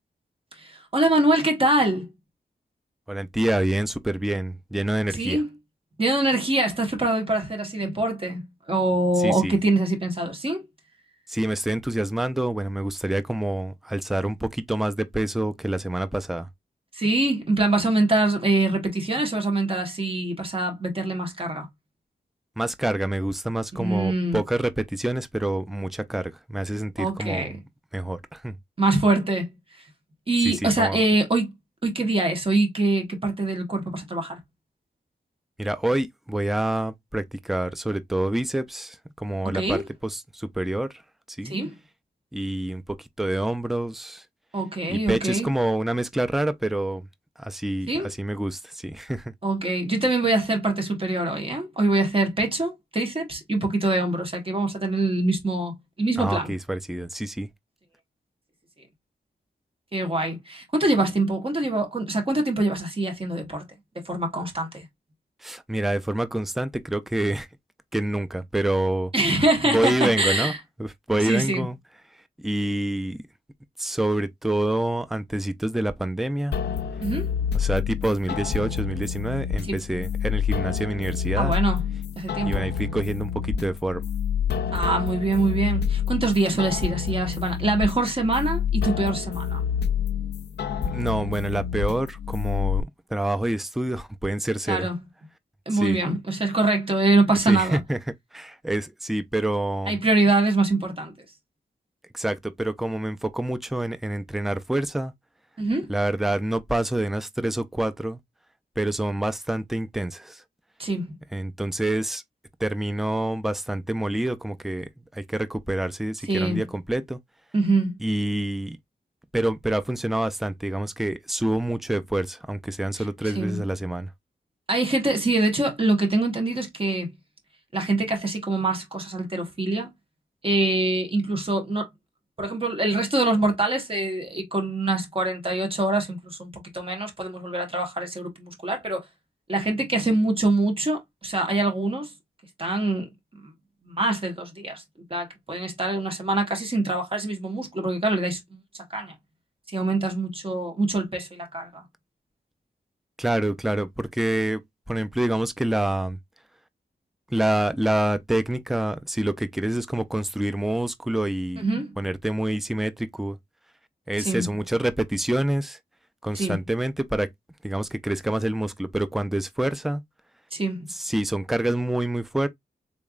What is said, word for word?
Hola Manuel, ¿qué tal? Hola, tía, bien, súper bien, lleno de energía. ¿Sí? Lleno de energía, ¿estás preparado hoy para hacer así deporte? ¿O, Sí, o qué sí, tienes así pensado? ¿Sí? sí, me estoy entusiasmando. Bueno, me gustaría como alzar un poquito más de peso que la semana pasada. ¿Sí? En plan, ¿vas a aumentar eh, repeticiones o vas a aumentar así, vas a meterle más carga? Más carga, me gusta más como Mm, pocas repeticiones, pero mucha carga. Me hace sentir ok, como mejor. más fuerte. Sí, Y, o sí, sea, como, eh, ¿hoy, hoy qué día es? ¿Hoy qué, qué parte del cuerpo vas a trabajar? mira, hoy voy a practicar sobre todo bíceps, como ¿Ok? la parte pos- superior, ¿sí? ¿Sí? Y un poquito de hombros. Ok, Y ok. pecho es como una mezcla rara, pero así, ¿Sí? así me gusta, sí. Ok, yo también voy a hacer parte superior hoy, ¿eh? Hoy voy a hacer pecho, tríceps y un poquito de hombro, o sea que vamos a tener el mismo, el mismo Ah, ok, plan. es parecido, sí, sí. Sí, sí, sí, sí. Qué guay. ¿Cuánto llevas tiempo? ¿Cuánto llevo, cu- o sea, ¿cuánto tiempo llevas así haciendo deporte de forma constante? Mira, de forma constante creo que, que nunca, pero voy y vengo, ¿no? Voy y Sí, sí. vengo y sobre todo antecitos de la pandemia, Ujú. o sea, tipo dos mil dieciocho, dos mil diecinueve, Sí. empecé en el gimnasio de mi Ah, universidad bueno, hace y bueno, tiempo. ahí fui cogiendo un poquito de forma. Ah, muy bien, muy bien. ¿Cuántos días sueles ir así a la semana? La mejor semana y tu peor semana. No, bueno, la peor como trabajo y estudio pueden ser cero, Claro, muy sí, bien. O sea, es correcto, eh, no pasa sí, nada. es, sí, Hay pero prioridades más importantes. exacto, pero como me enfoco mucho en, en entrenar fuerza. Ujú. La verdad no paso de unas tres o cuatro, pero son bastante intensas. Sí, Entonces termino bastante molido, como que hay que recuperarse siquiera un día sí. completo. Ujú. Y pero, pero ha funcionado bastante, digamos que subo mucho de fuerza, aunque sean solo tres veces a Sí. la semana. Hay gente, sí, de hecho, lo que tengo entendido es que la gente que hace así como más cosas alterofilia, eh, incluso, no, por ejemplo, el resto de los mortales, eh, y con unas cuarenta y ocho horas, incluso un poquito menos, podemos volver a trabajar ese grupo muscular, pero la gente que hace mucho, mucho, o sea, hay algunos que están más de dos días, en plan, que pueden estar una semana casi sin trabajar ese mismo músculo, porque claro, le dais mucha caña si aumentas mucho, mucho el peso y la carga. Claro, claro, porque por ejemplo, digamos que la, La, la técnica, si lo que quieres es como construir músculo y Ujú. ponerte muy simétrico, es eso, Sí, muchas repeticiones sí, constantemente para, digamos, que crezca más el músculo. Pero cuando es fuerza, sí. sí, son cargas muy, muy fuertes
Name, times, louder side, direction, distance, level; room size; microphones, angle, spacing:
voice 1, 0.6-2.1 5.1-5.5 6.0-10.6 16.9-21.7 23.7-24.4 27.0-27.5 28.8-29.5 30.3-31.5 31.8-34.4 39.4-39.8 41.4-41.7 44.5-45.5 47.9-48.1 49.4-56.5 59.9-63.6 63.9-64.9 69.1-70.6 71.2-71.7 77.0-77.3 79.6-79.8 81.3-81.8 82.2-82.7 84.7-89.6 94.7-95.0 95.7-97.8 99.9-101.1 105.6-105.9 110.8-111.2 116.3-116.7 117.5-117.9 123.3-123.6 124.7-127.1 127.7-129.9 130.4-131.9 132.4-139.0 139.5-142.1 142.6-143.1 143.4-143.5 143.8-144.8 145.1-148.6 148.9-149.1 149.7-151.8 161.6-161.9 164.2-164.5 166.3-166.6 170.5-170.9, right 2 dB, 30° right, 1.3 m, -24 dB
voice 2, 3.1-5.4 9.2-9.6 11.3-16.5 22.6-27.5 27.9-28.5 30.6-31.0 35.6-40.9 41.3-41.5 42.3-44.2 44.9-47.0 47.4-49.3 56.2-57.5 65.4-67.5 67.9-69.1 69.6-70.5 70.8-71.8 72.4-73.2 73.8-76.6 77.5-81.5 82.4-84.0 90.9-94.9 95.7-96.0 97.3-98.0 98.3-100.0 102.1-105.1 105.9-108.2 108.8-110.4 111.3-112.2 112.6-117.2 118.0-118.8 119.3-124.1 153.2-154.6 154.9-156.2 157.3-161.6 162.0-163.4 164.1-165.8 166.2-167.3 167.6-170.0 170.9-172.5, right 1 dB, ahead, 0.4 m, -27 dB
sound 1, 76.5-92.8, left 7 dB, 70° left, 0.4 m, -28 dB
4.0 x 3.4 x 2.3 m
wide cardioid pair, 135°, 18 cm